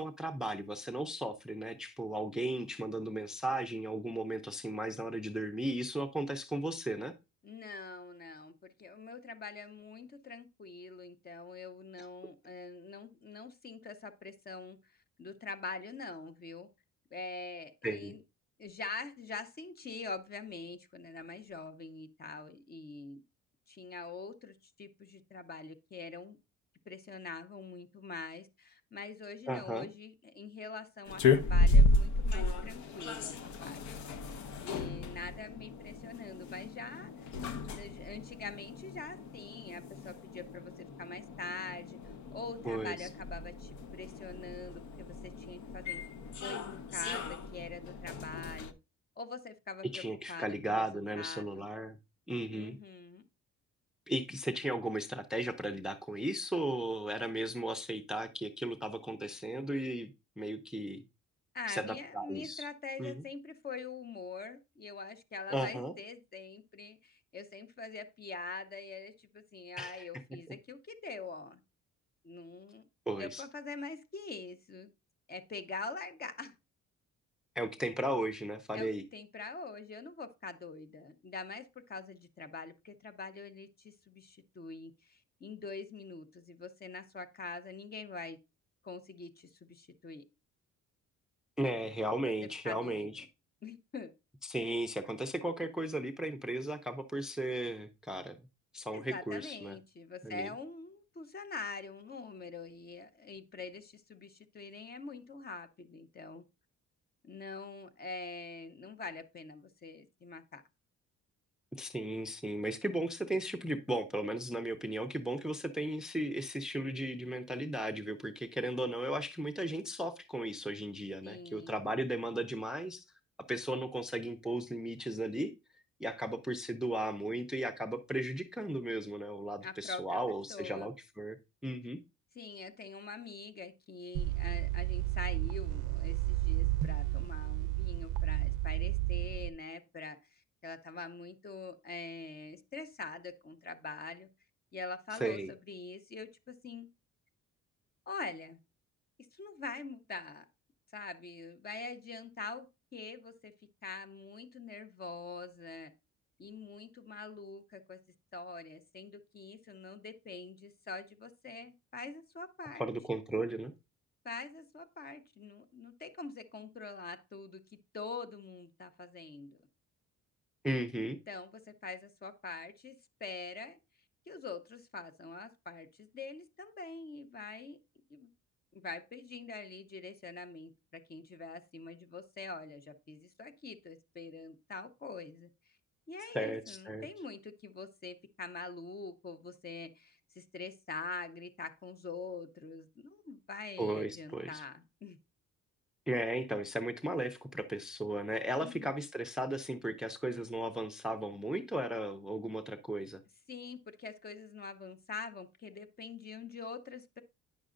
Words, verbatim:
a trabalho, você não sofre, né, tipo, alguém te mandando mensagem em algum momento, assim, mais na hora de dormir, isso não acontece com você, né? Não, não, porque o meu trabalho é muito tranquilo, então eu não, eh, não não sinto essa pressão do trabalho não, viu. Eh, Tem. e já já senti, obviamente, quando era mais jovem e tal, e tinha outros tipos de trabalho que eram que pressionavam muito mais, mas hoje não, Aham. hoje em relação a Sí. trabalho é muito mais tranquilo, sabe. E nada me pressionando, mas já antigamente já sim, a pessoa pedia para você ficar mais tarde, ou o trabalho Pois. acabava te pressionando, porque você tinha que fazer coisa em casa que era do trabalho, ou você ficava E tinha que ficar preocupado com o ligado, né, no resultado. celular. Uhum. Uhum. E que você tinha alguma estratégia pra lidar com isso ou era mesmo aceitar que aquilo estava acontecendo e meio que se Ah, minha adaptar a minha isso? estratégia Uhum. sempre foi o humor, e eu acho que ela vai Aham. ser sempre. Eu sempre fazia piada e era tipo assim: "Ai, eu fiz aqui o que deu, ó, não deu para Pois. fazer mais que isso, é pegar ou largar". É o que tem pra hoje, né, É fale o que aí. tem para hoje, eu não vou ficar doida, ainda mais por causa de trabalho, porque trabalho ele te substitui em dois minutos e você na sua casa ninguém vai conseguir te substituir. É, Se você realmente, ficar doido. realmente. Sim, se acontecer qualquer coisa ali pra empresa acaba por ser, cara, só um recurso, né, Exatamente, você é ali. um funcionário, um número e e para eles te substituírem é muito rápido, então não, eh, não vale a pena você se matar. Sim, sim, mas que bom que você tem esse tipo de bom, pelo menos na minha opinião, que bom que você tem esse esse estilo de de mentalidade, viu, porque querendo ou não, eu acho que muita gente sofre com isso hoje em dia, né, que o Sim. trabalho demanda demais, a pessoa não consegue impor os limites ali, e acaba por se doar muito e acaba prejudicando mesmo, né, o lado A própria pessoal ou seja lá o pessoa. que for. Uhum. Sim, eu tenho uma amiga que a a gente saiu esses dias pra tomar um vinho pra espairecer, né, pra ela estava muito, eh, estressada com o trabalho, e ela falou Sei. sobre isso e eu tipo assim "Olha, isso não vai mudar, sabe, vai adiantar o quê você ficar muito nervosa e muito maluca com essa história, sendo que isso não depende só de você, faz a sua Tá fora do parte". controle, né. Faz a sua parte, não não tem como você controlar tudo que todo mundo tá fazendo. Uhum. Então você faz a sua parte, espera que os outros façam as partes deles também e vai e vai pedindo ali direcionamento pra quem estiver acima de você: "Olha, já fiz isso aqui, tô esperando tal coisa". E é isso, Certo, não tem certo. muito que você ficar maluco ou você se estressar, gritar com os outros, não vai Pois, pois. adiantar. É, então, isso é muito maléfico pra pessoa, né. Ela ficava Uhum. estressada, assim, porque as coisas não avançavam muito ou era alguma outra coisa? Sim, porque as coisas não avançavam, porque dependiam de outras pe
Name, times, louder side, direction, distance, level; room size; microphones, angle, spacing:
voice 1, 0.0-7.1 17.8-18.1 29.5-29.9 42.6-43.1 49.9-52.0 52.3-52.8 54.1-60.1 60.4-61.0 61.7-62.7 63.0-63.2 65.5-65.9 69.8-70.0 73.1-73.4 77.6-79.0 91.6-93.3 94.4-98.4 98.7-99.8 100.2-100.5 111.7-123.0 123.5-125.5 126.0-131.4 131.6-132.0 145.2-145.5 162.8-163.7 170.6-171.2 186.3-187.1 193.8-194.6 196.1-203.2, right 1 dB, ahead, 0.5 m, -36 dB
voice 2, 7.4-14.8 15.2-16.7 17.1-18.2 18.6-23.2 23.7-26.4 26.9-33.3 33.6-34.1 34.6-37.3 37.7-46.0 46.4-48.8 49.2-51.7 52.5-53.2 61.5-71.6 72.2-72.9 73.2-74.9 75.3-76.5 78.7-88.4 88.8-90.2 92.6-93.2 93.6-94.1 98.9-106.4 107.2-110.6 121.2-121.8 129.6-130.2 130.5-130.9 132.3-144.3 144.7-146.9 148.1-148.6 149.3-150.4 150.9-152.7 152.9-153.5 153.8-155.9 156.4-158.0 158.3-162.9 164.2-167.6 167.9-169.6 171.3-173.8 174.3-177.8 178.1-178.3 178.7-185.5 186.1-195.2 198.6-198.9 203.5-207.2, left 4 dB, 30° left, 0.7 m, -45 dB
sound 1, 31.1-48.7, left 2 dB, 70° left, 0.7 m, -33 dB
sound 2, 134.1-139.5, right 17 dB, 80° right, 0.5 m, -32 dB
9.3 x 6.2 x 2.5 m
cardioid pair, 115°, 30 cm